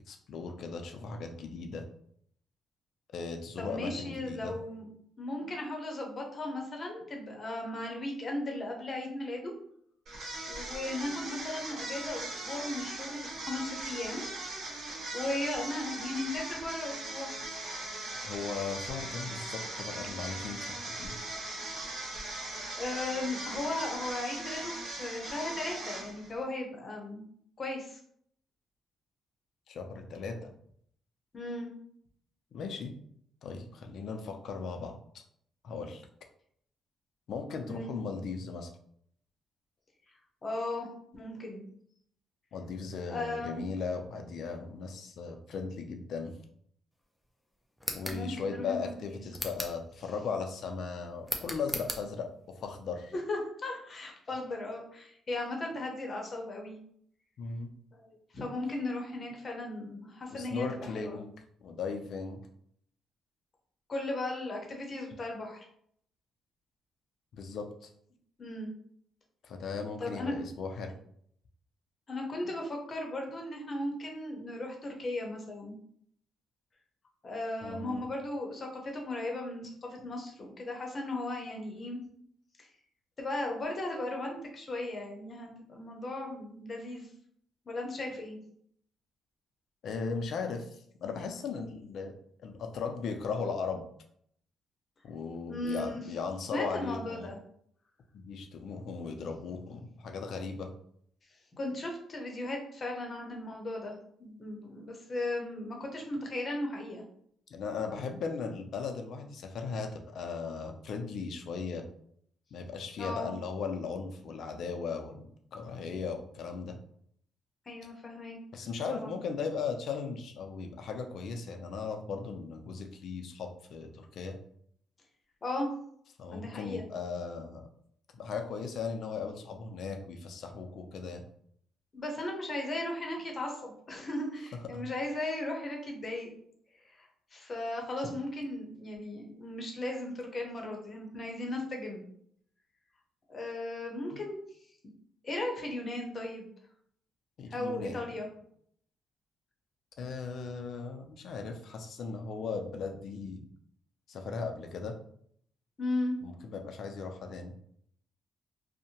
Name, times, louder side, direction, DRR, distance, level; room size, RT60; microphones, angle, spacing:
voice 1, 0.1-1.8 3.1-4.5 18.2-21.2 29.7-30.5 32.5-33.0 33.4-35.0 35.6-36.0 37.3-38.7 42.5-46.4 47.9-53.1 57.4-57.7 60.3-61.3 61.6-62.4 67.3-67.9 69.4-70.9 77.6-78.0 89.8-92.1 92.4-93.8 95.0-97.3 98.1-100.7 107.5-111.8 112.5-115.3 115.5-116.8 118.5-124.4 126.2-127.7 128.1-131.2 134.7-134.8 147.4-148.0 150.0-153.5 154.1-154.9 156.2-157.5, left 5 dB, 70° left, 5 dB, 0.4 m, -37 dB
voice 2, 3.6-4.9 5.2-9.5 10.5-14.2 15.1-17.3 22.7-27.2 27.6-28.0 31.3-31.7 37.6-37.9 40.4-40.9 41.1-41.6 43.1-43.6 48.1-49.2 53.1-56.8 57.9-61.2 63.9-65.6 68.4-68.7 70.0-70.3 72.1-75.8 77.2-82.0 82.6-82.7 83.2-87.1 87.7-88.4 95.5-96.0 96.5-97.4 101.5-103.9 104.2-107.0 113.0-113.3 117.7-118.4 118.9-119.2 125.4-125.7 126.3-126.8 131.9-136.3 136.9-142.1 143.3-144.4 145.2-146.5 147.5-148.3 155.8-156.1, left 2 dB, 40° left, 1 dB, 0.7 m, -36 dB
sound 1, 10.1-26.4, right 2 dB, 65° right, 1.0 m, -39 dB
sound 2, 47.8-48.2 49.3-49.8 51.2-52.0, left 1 dB, 5° left, 0.4 m, -36 dB
2.6 x 2.1 x 2.8 m, 0.66 s
cardioid pair, 90°, 0 cm